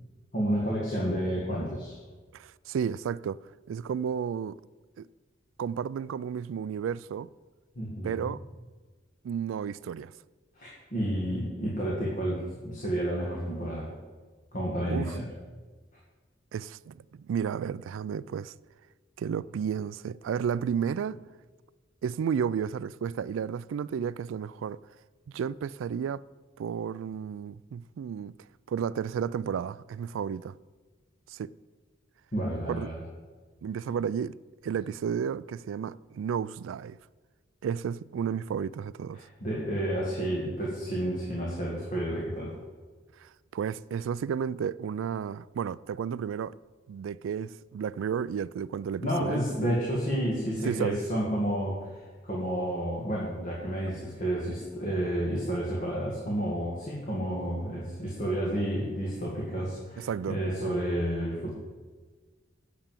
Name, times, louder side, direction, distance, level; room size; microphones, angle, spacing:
voice 1, 0.3-2.0 7.7-8.3 10.6-13.9 14.5-15.3 32.3-33.0 39.1-42.6 49.0-61.6, right 1 dB, 45° left, 2.0 m, -30 dB
voice 2, 2.3-3.4 3.7-4.6 5.0-5.1 5.6-7.3 8.0-8.4 9.2-10.1 14.9-15.1 16.5-18.5 19.2-21.2 22.0-24.8 25.3-26.2 26.6-28.3 28.7-30.5 31.3-31.5 32.7-32.9 33.6-34.3 34.6-37.0 37.6-39.2 43.2-46.5 46.9-49.4 50.6-51.0 60.0-60.4, right 7 dB, 80° right, 0.3 m, -32 dB
8.9 x 6.8 x 7.4 m
head